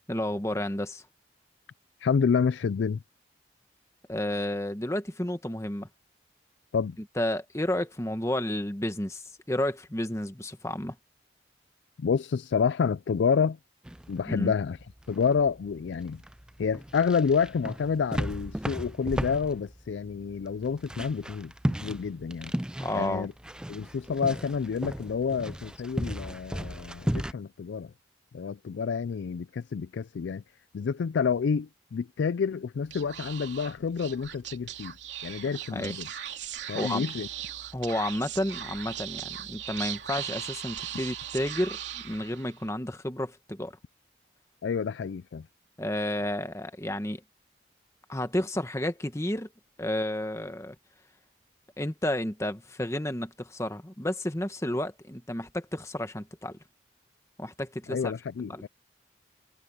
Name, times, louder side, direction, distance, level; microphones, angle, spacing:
voice 1, 0.1-1.0 4.1-5.9 7.2-11.0 14.3-14.5 22.8-23.3 35.7-35.9 36.7-37.1 37.7-43.8 45.8-47.2 48.1-49.5 49.8-50.7 51.8-56.6 57.4-58.1 58.5-58.6, left 1 dB, 15° left, 1.2 m, -31 dB
voice 2, 2.0-3.0 6.7-7.0 12.0-13.6 14.1-14.8 15.1-16.2 16.6-22.5 22.9-23.3 23.7-27.9 28.3-30.4 30.7-35.0 35.2-36.1 36.7-37.3 44.6-45.5 57.9-58.7, left 6 dB, 80° left, 0.4 m, -29 dB
sound 1, 13.8-27.3, equal, 5° right, 0.4 m, -35 dB
Speech / Whispering, 32.8-42.7, right 10 dB, 80° right, 2.8 m, -39 dB
head